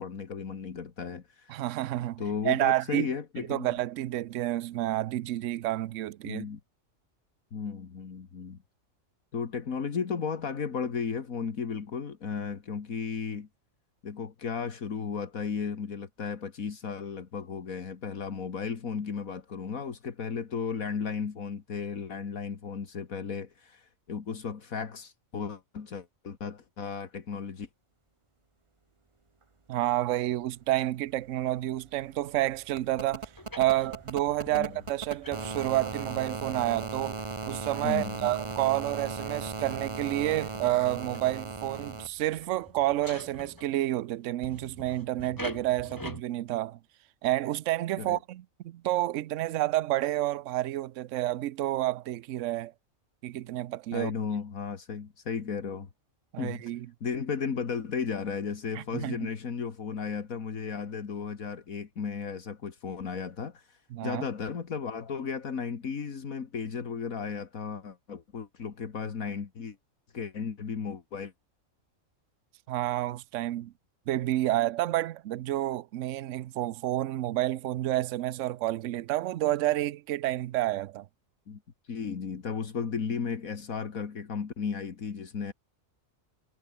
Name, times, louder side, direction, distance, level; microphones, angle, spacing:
voice 1, 0.0-1.6 2.2-3.7 6.2-6.6 7.5-8.6 9.3-13.5 14.0-27.7 34.5-34.7 37.8-38.3 48.0-48.2 53.9-55.9 56.4-56.7 57.0-69.8 70.1-71.3 81.5-81.6 81.8-85.5, left 6 dB, 80° left, 2.2 m, -35 dB
voice 2, 1.5-3.1 3.4-6.5 29.7-33.3 33.6-46.8 47.2-52.7 53.2-54.1 56.3-56.9 58.7-59.3 63.9-64.2 72.7-73.7 74.1-81.1, right 15 dB, 70° right, 0.9 m, -29 dB
sound 1, 30.9-31.0 31.2-42.1 43.5-43.6, right 3 dB, 25° right, 1.0 m, -38 dB
sound 2, 33.4-44.0 44.4-46.2, left 2 dB, 15° left, 1.4 m, -47 dB
omnidirectional pair, 1.4 m